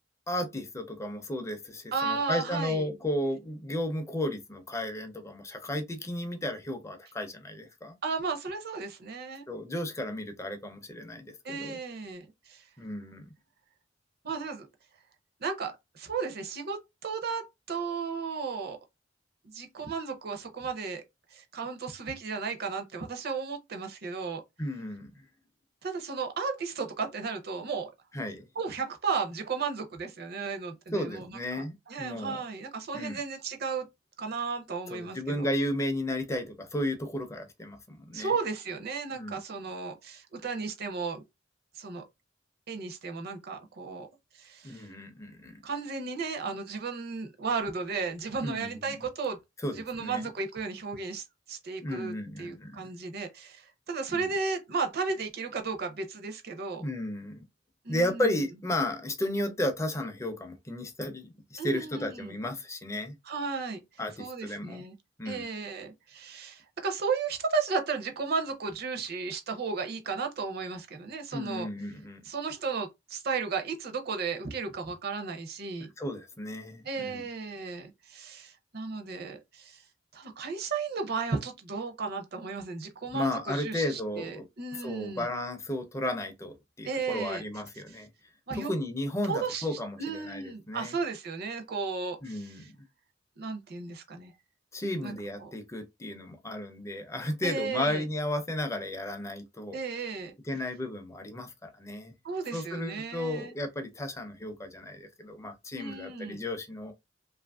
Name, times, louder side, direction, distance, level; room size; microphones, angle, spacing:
voice 1, 0.3-7.9 9.5-11.8 12.8-13.3 24.6-25.2 28.1-28.5 30.9-32.4 32.9-33.2 34.9-38.3 39.2-39.4 44.6-45.6 48.4-49.0 49.6-50.2 51.8-52.9 54.1-54.3 56.8-57.5 57.9-63.1 64.0-64.8 65.2-65.5 71.3-72.2 76.0-77.3 83.1-84.4 84.7-88.1 88.5-90.9 92.2-92.8 94.7-99.8 100.4-102.1 102.5-106.9, left 1 dB, 15° left, 0.5 m, -34 dB
voice 2, 1.9-2.9 8.0-9.5 11.4-12.6 14.2-14.7 15.4-18.8 19.4-21.0 21.3-24.4 25.8-27.9 28.6-33.9 34.2-35.5 38.1-41.2 41.7-42.0 42.7-44.1 44.3-44.9 45.6-49.4 49.7-56.8 57.8-58.3 61.6-62.4 63.3-63.8 64.2-65.0 65.2-71.7 72.2-75.9 76.8-79.8 80.1-85.3 86.8-87.4 88.5-88.7 89.3-89.7 90.0-92.7 93.4-94.3 95.0-95.5 97.4-98.0 99.7-100.3 102.2-103.5 105.8-106.4, right 4 dB, 55° right, 0.6 m, -34 dB
2.8 x 2.4 x 2.3 m
head